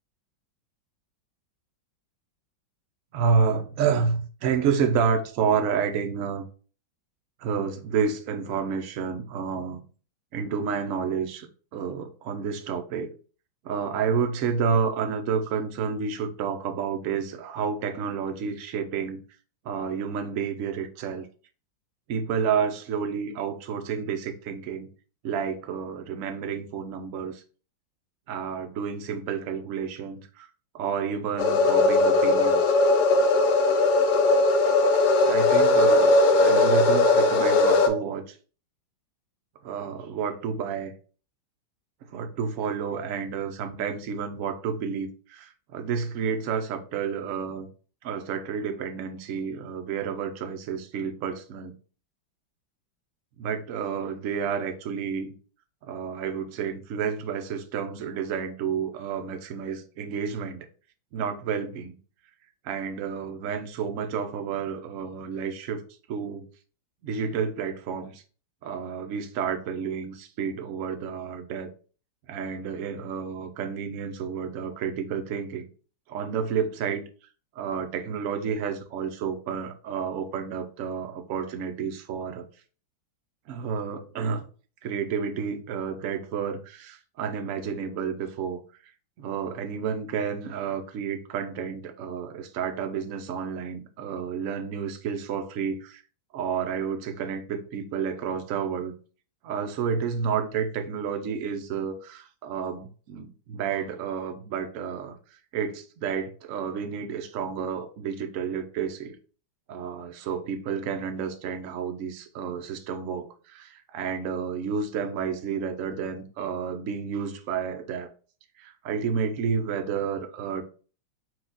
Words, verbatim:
Uh, Thank you, Siddharth, for adding uh, uh, this information uh, into my knowledge uh, on this topic. Uh, I would say the another concern we should talk about is how technology is shaping uh, human behavior itself. People are slowly outsourcing basic thinking, like uh, remembering phone numbers, uh, doing simple calculations, or even forming opinions. I think uh, algorithms recommend what to watch, uh, what to buy, what to follow, and uh, sometimes even what to believe. Uh, this creates a subtle, uh, a subtle dependency uh, where our choices feel personal, but uh, they are actually, uh, I would say, influenced by systems designed to uh, maximize engagement, not well-being. And uh, when so much of our uh, life shifts to digital platforms, uh, we start valuing speed over the depth and uh, convenience over the critical thinking. On the flip side, uh, technology has also open, uh, opened up the opportunities for uh, creativity uh, that were unimaginable before. Uh, anyone can uh, create content, uh, start a business online, uh, learn new skills for free, or I would say connect with people across the world. Uh, so it is not that technology is uh, uh, bad, uh, but uh, it's that uh, we need a stronger digital literacy uh, so people can understand how these uh, system work and uh, use them wisely rather than uh, being used by them. Ultimately, whether uh,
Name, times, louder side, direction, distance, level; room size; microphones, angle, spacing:
voice 1, 3.1-6.5 7.4-9.8 10.3-13.1 13.6-19.2 19.6-21.3 22.1-24.9 25.2-27.4 28.3-30.5 30.7-32.8 35.3-38.4 39.6-40.9 42.1-47.7 48.0-51.7 53.4-55.3 55.8-60.7 61.1-62.0 62.6-66.5 67.0-68.2 68.6-71.7 72.3-75.7 76.1-77.0 77.6-82.5 83.5-84.5 84.8-88.6 89.2-96.0 96.3-98.9 99.4-105.1 105.5-109.2 109.7-118.1 118.6-120.7, right 6 dB, 70° right, 0.7 m, -30 dB
sound 1, 31.4-37.9, left 2 dB, 70° left, 1.1 m, -19 dB
4.5 x 2.4 x 3.9 m
omnidirectional pair, 2.1 m